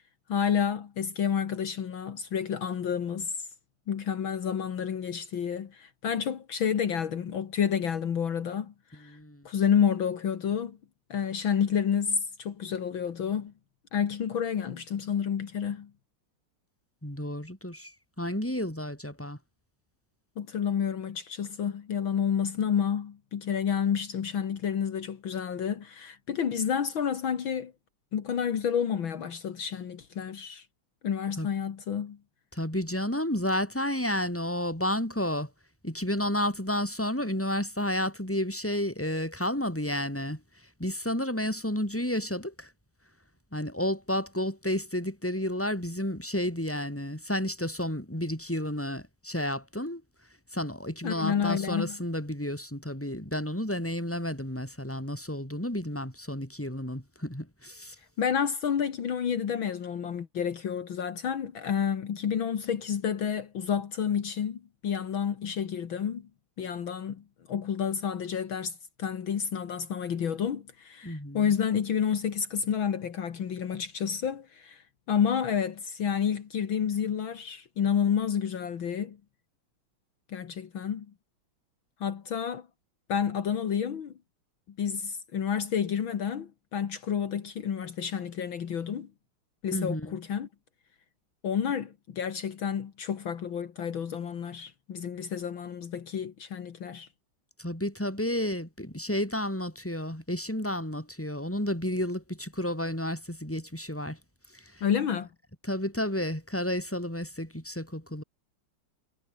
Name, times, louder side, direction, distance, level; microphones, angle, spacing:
voice 1, 0.3-3.3 3.9-9.2 9.5-10.8 11.1-13.5 13.9-15.9 20.4-27.7 28.1-30.7 31.0-32.2 51.0-52.0 58.2-66.3 66.6-79.2 80.3-81.1 82.0-82.7 83.1-84.1 84.8-89.1 89.6-90.5 91.4-97.1 104.8-105.3, left 8 dB, 70° left, 2.4 m, -30 dB
voice 2, 9.0-9.4 17.0-19.4 31.4-31.5 32.5-35.5 35.8-40.4 40.8-42.7 43.5-50.0 50.5-58.0 71.0-71.5 89.7-90.2 97.6-104.2 104.5-104.8 105.6-108.2, left 1 dB, 5° left, 5.6 m, -31 dB
omnidirectional pair, 2.3 m